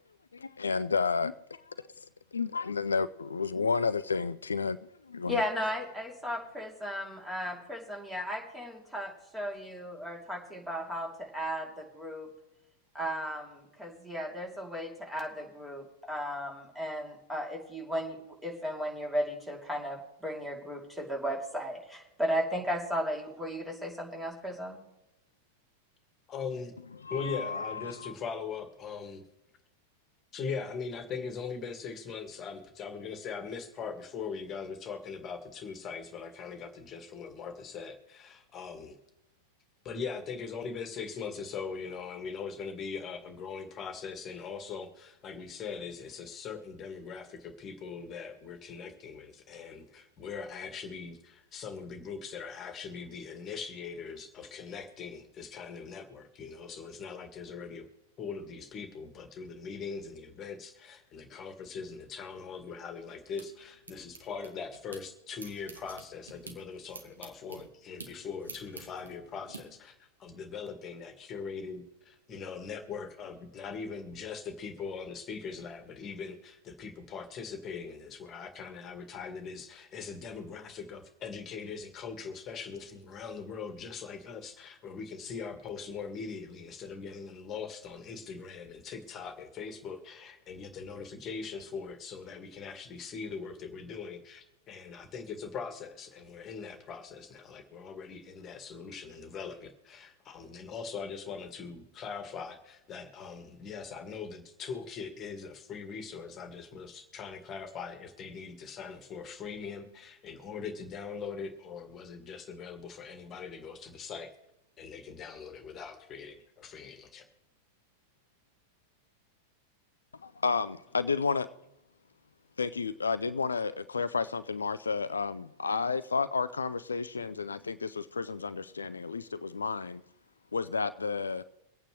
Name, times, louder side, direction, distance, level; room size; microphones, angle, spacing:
voice 1, 0.3-1.3 1.7-1.8 2.3-4.8 5.1-5.4 27.0-28.1 120.2-121.5 122.6-130.0 130.5-131.4, left 5 dB, 80° left, 0.4 m, -31 dB
voice 2, 5.3-12.3 12.9-24.8, equal, 5° right, 3.1 m, -35 dB
voice 3, 26.3-26.7 27.1-29.2 30.3-39.0 39.8-57.9 58.2-114.3 114.8-117.3, left 5 dB, 30° left, 2.0 m, -41 dB
sound 1, 62.7-65.0 65.3-69.6, right 4 dB, 75° right, 1.6 m, -49 dB
24.5 x 8.9 x 3.2 m
figure-of-eight pair, 95°, 0 cm